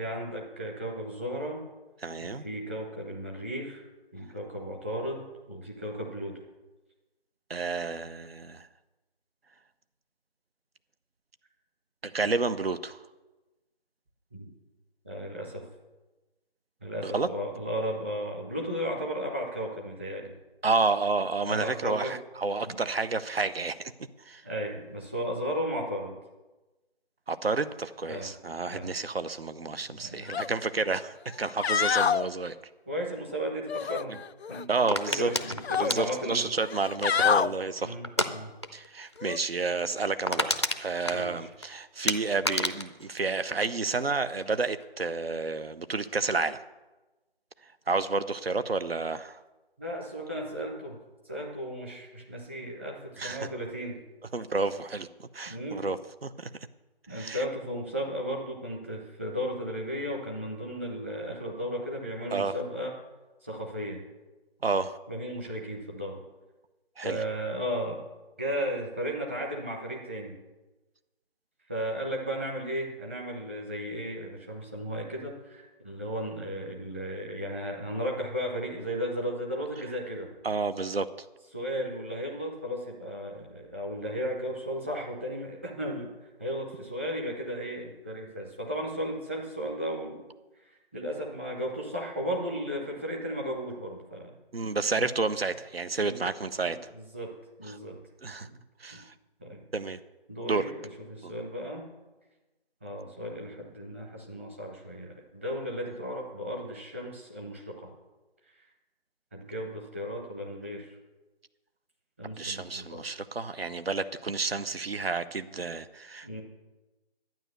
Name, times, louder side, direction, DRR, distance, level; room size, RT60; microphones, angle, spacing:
voice 1, 0.0-1.6 2.2-3.8 4.1-6.4 14.3-14.5 15.0-15.6 16.8-20.3 21.5-22.2 22.6-22.8 24.4-26.2 28.1-28.3 28.7-28.9 29.9-30.4 32.9-34.2 34.5-34.7 35.1-36.5 37.4-37.5 37.8-38.5 41.0-41.5 49.8-51.0 51.2-54.0 55.5-55.8 57.1-63.0 63.4-64.0 65.1-66.2 67.0-68.1 68.4-70.4 71.7-80.3 81.5-90.2 90.5-94.3 96.0-96.2 96.6-97.3 97.6-98.0 98.4-98.6 98.9-99.0 99.4-99.6 100.3-101.9 102.8-107.9 108.5-108.7 109.3-111.0 112.2-113.0 116.2-116.4, equal, 10° right, -1 dB, 0.9 m, -35 dB
voice 2, 2.0-2.5 7.5-8.7 12.0-13.0 17.0-17.3 20.6-23.9 24.3-24.4 27.3-32.6 34.7-35.3 35.8-38.0 38.7-40.5 40.8-46.6 47.9-49.4 53.2-53.5 54.3-56.5 57.1-57.4 62.3-62.6 64.6-65.0 67.0-67.2 80.4-81.1 94.5-96.8 97.7-97.8 98.2-98.5 98.8-99.1 99.7-100.0 100.4-100.6 101.2-101.3 112.4-116.4, right 4 dB, 70° right, 13 dB, 0.9 m, -30 dB
sound 1, 30.3-30.5 30.9-31.0 31.5-32.3 33.7-34.6 35.0-35.9 36.6-37.5 39.2-39.4, left 7 dB, 80° left, 0.5 m, -27 dB
sound 2, 34.9-37.4 38.0-38.3 38.6-38.9 39.1-39.2 39.6-39.7 40.0-41.7 42.1-44.1 44.4-44.8, left 1 dB, 25° left, 0.5 m, -30 dB
12.0 x 9.3 x 6.6 m, 1.1 s
figure-of-eight pair, 165°, 32 cm